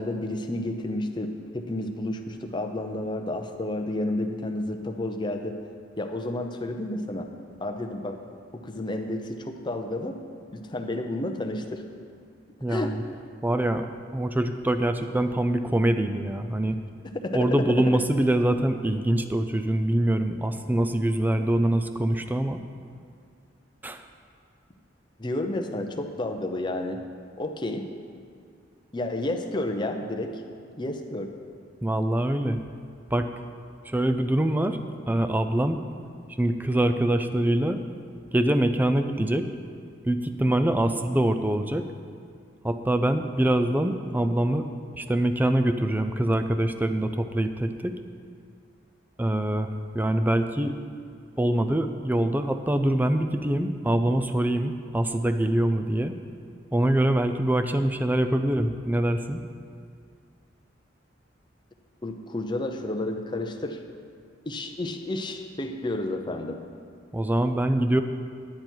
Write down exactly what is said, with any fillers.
Birisini getirmişti. Hepimiz buluşmuştuk. Ablam da vardı, Aslı da vardı. Yanımda bir tane zırtapoz geldi. Ya o zaman söyledim ya sana. Abi dedim bak bu kızın endeksi çok dalgalı. Lütfen beni bununla tanıştır. Yani var ya, o çocuk da gerçekten tam bir komediydi ya. Hani orada bulunması bile zaten ilginçti o çocuğun. Bilmiyorum Aslı nasıl yüz verdi, ona nasıl konuştu ama. Diyorum ya sana çok dalgalı yani. Okey. Ya yes girl ya direkt. Yes girl. Vallahi öyle. Bak şöyle bir durum var. Ee, ablam şimdi kız arkadaşlarıyla gece mekana gidecek. Büyük ihtimalle Aslı da orada olacak. Hatta ben birazdan ablamı işte mekana götüreceğim, kız arkadaşlarını da toplayıp tek tek. Ee, yani belki olmadı yolda. Hatta dur ben bir gideyim, ablama sorayım Aslı da geliyor mu diye. Ona göre belki bu akşam bir şeyler yapabilirim. Ne dersin? Kur, kurcala şuraları bir karıştır. İş iş iş bekliyoruz efendim. O zaman ben gidiyorum.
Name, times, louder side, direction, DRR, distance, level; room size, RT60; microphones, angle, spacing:
voice 1, 0.0-5.6 6.0-7.3 7.6-8.2 8.5-10.1 10.5-11.8 12.7-13.0 17.2-17.6 25.2-27.0 27.4-27.9 28.9-30.4 30.8-31.3 62.0-63.8 64.5-66.6, left 1 dB, 25° left, 4 dB, 0.7 m, -31 dB
voice 2, 12.6-13.0 13.4-13.9 14.1-16.8 17.3-22.6 23.8-24.0 31.8-32.6 33.1-33.3 33.8-34.8 35.1-35.8 36.4-37.8 38.3-39.5 40.0-41.9 42.6-44.7 44.9-47.9 49.2-50.8 51.4-56.1 56.7-59.4 67.1-68.0, right 1 dB, 10° right, 8 dB, 0.4 m, -24 dB
10.5 x 9.6 x 4.5 m, 2.2 s
head